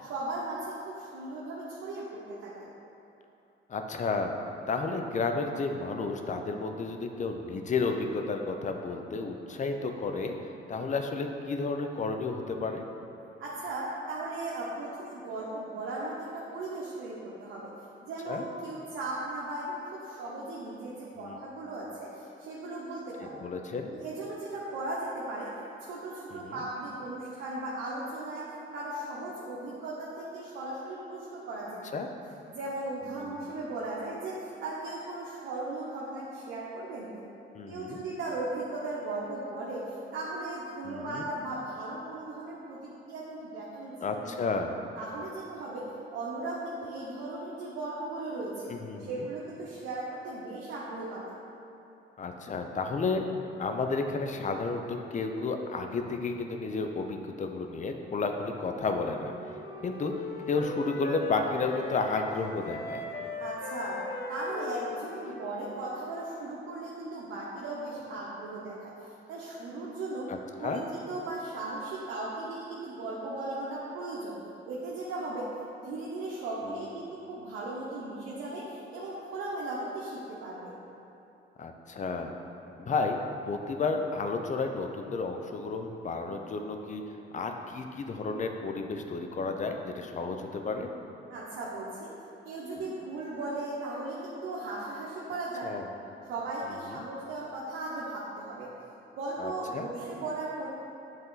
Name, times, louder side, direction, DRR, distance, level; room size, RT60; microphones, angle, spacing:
voice 1, 0.0-2.7 13.4-17.7 18.1-23.4 23.9-25.5 25.8-28.4 28.7-31.9 32.5-37.1 37.7-44.5 44.9-48.7 49.0-51.3 63.4-64.0 64.3-68.9 69.3-70.3 70.6-74.3 74.7-75.5 75.8-80.7 91.3-92.1 92.4-95.9 96.2-98.7 99.2-100.7, right 2 dB, 80° right, -6 dB, 0.9 m, -37 dB
voice 2, 3.7-4.3 4.7-10.3 10.7-12.8 18.3-18.4 21.1-21.4 23.4-23.9 26.3-26.7 31.9-32.1 33.1-33.4 37.5-38.0 40.8-41.2 44.0-44.7 48.7-49.3 52.2-53.2 53.6-59.3 59.8-63.1 70.3-70.8 81.6-82.3 82.8-83.2 83.5-87.0 87.3-90.9 95.6-95.8 96.9-97.0 99.4-99.9, left 4 dB, 40° left, 5 dB, 0.6 m, -32 dB
Wind instrument woodwind instrument, 58.6-66.6, left 3 dB, 55° left, 0.9 m, -40 dB
8.0 x 3.5 x 3.9 m, 2.9 s
cardioid pair, 90°, 20 cm